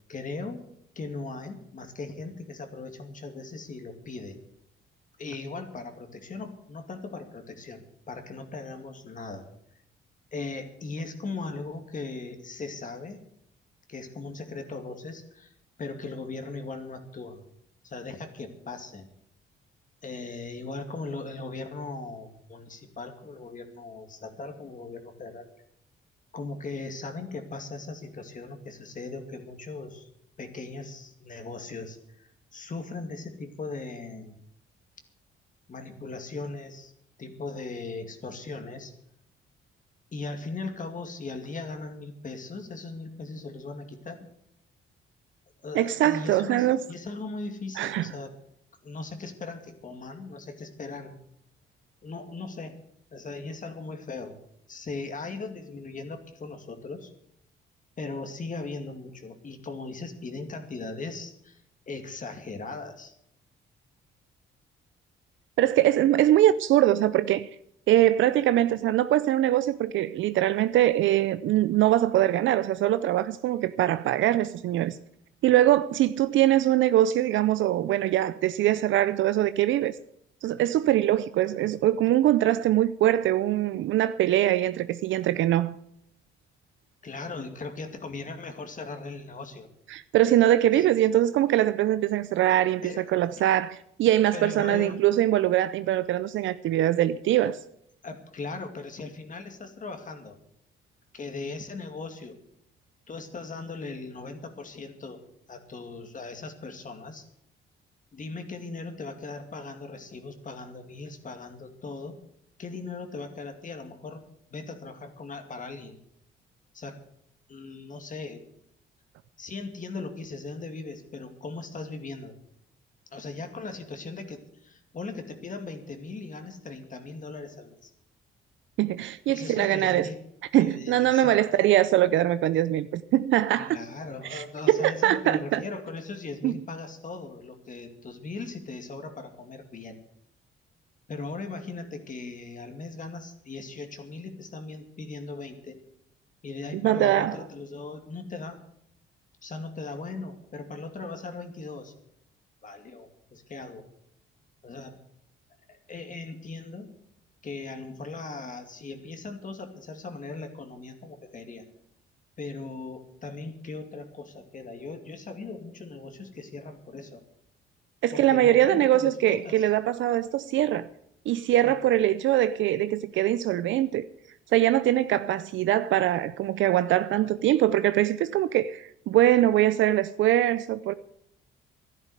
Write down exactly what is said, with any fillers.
Creo que no hay, más que hay gente que se aprovecha muchas veces y lo pide. E igual para protección, o no tanto para protección, para que no te hagamos nada. Eh, y es como algo que se sabe, que es como un secreto a voces, pero que el gobierno igual no actúa. O sea, deja que pase. Eh, igual como el, el gobierno municipal, como el gobierno estatal, como el gobierno federal, como que saben que pasa esa situación o que sucede o que muchos pequeños negocios sufren de ese tipo de manipulaciones, tipo de extorsiones, y al fin y al cabo, si al día ganan mil pesos, esos mil pesos se los van a quitar. Uh, y, Exacto, o eso sea, es, y los- es algo muy difícil, o sea, no sé qué esperan que coman, no sé qué esperan, no, no sé, o sea, y es algo muy feo. Se ha ido disminuyendo aquí con nosotros, pero sigue habiendo mucho, y como dices, piden cantidades exageradas. pero es que es, es muy absurdo, o sea, porque eh, prácticamente, o sea, no puedes tener un negocio porque literalmente eh, n- no vas a poder ganar, o sea, solo trabajas como que para pagarle a estos señores. Y luego, si tú tienes un negocio, digamos, o bueno, ya decides cerrar y todo eso, ¿de qué vives? Entonces, es súper ilógico, es, es como un contraste muy fuerte, un- una pelea ahí entre que sí y entre que no. Claro, y creo que ya te conviene mejor cerrar el negocio. Pero si no, ¿de qué vives? Y entonces como que las empresas empiezan a cerrar y empieza a Eh, colapsar y hay más pero el personas problema, incluso involucra- involucrándose en actividades delictivas. ah, claro, pero si al final estás trabajando, que de ese negocio tú estás dándole el noventa por ciento a tus, a esas personas, dime qué dinero te va a quedar pagando recibos, pagando bills, pagando todo. ¿Qué dinero te va a quedar a ti? A lo mejor vete a trabajar con, a- para alguien. O sea, mm, no sé, sí entiendo lo que dices, de dónde vives, pero ¿cómo estás viviendo? O sea, ya con la situación de que, ponle que te pidan veinte mil y ganes treinta mil dólares al mes. Yo Pues quisiera esos ganar diez eso. mil, No, no me exacto, molestaría solo quedarme con diez mil, pues. claro, o, o sea, eso es lo que me refiero, con esos diez mil pagas todo, lo que tus bills y te sobra para comer bien. Pero ahora imagínate que al mes ganas dieciocho mil y te están bien- pidiendo veinte y de ahí No para te lo otro da. te los doy, no te da, o sea, no te da bueno, pero para el otro vas a dar veintidós. Vale, pues ¿qué hago? O sea, e- entiendo que a lo mejor la, si empiezan todos a pensar de esa manera, la economía como que caería. Pero también, ¿qué otra cosa queda? Yo, yo he sabido de muchos negocios que cierran por eso, Es que la porque no mayoría de cumplen con negocios las que, que les cuotas. ha pasado esto cierra. Y cierra por el hecho de que, de que se quede insolvente. O sea, ya no tiene capacidad para como que aguantar tanto tiempo. Porque al principio es como que, bueno, voy a hacer el esfuerzo,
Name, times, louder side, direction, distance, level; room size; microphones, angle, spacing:
voice 1, 0.1-0.6 1.0-4.4 5.2-9.4 10.3-13.2 13.9-17.4 17.8-19.1 20.0-25.5 26.3-30.1 30.4-34.3 35.7-36.9 37.2-38.9 40.1-44.3 45.6-48.3 48.8-51.2 52.0-52.8 53.1-54.4 54.7-57.1 58.0-63.1 87.0-89.7 90.7-90.9 92.8-93.1 94.3-95.0 98.0-100.4 101.1-102.3 103.1-105.2 105.5-107.2 108.1-112.2 112.6-114.2 114.5-116.0 116.7-117.0 117.5-118.4 119.4-122.3 123.1-127.9 129.3-130.2 130.6-131.7 133.5-140.0 141.1-145.8 146.4-148.6 149.4-151.9 152.6-153.9 154.6-155.0 155.7-156.9 157.4-161.6 162.4-167.2 168.1-169.6 171.7-171.8 177.2-177.3, left 3 dB, 40° left, 2.3 m, -39 dB
voice 2, 45.7-46.8 47.8-48.0 65.6-67.5 67.9-75.0 75.4-80.0 80.4-85.8 89.9-97.6 128.8-130.1 130.5-133.8 134.3-135.6 136.4-136.6 146.7-147.4 168.0-170.9 171.3-174.0 174.5-180.9, right 13 dB, 75° right, 0.5 m, -22 dB
12.0 x 11.0 x 8.1 m
cardioid pair, 90°, 20 cm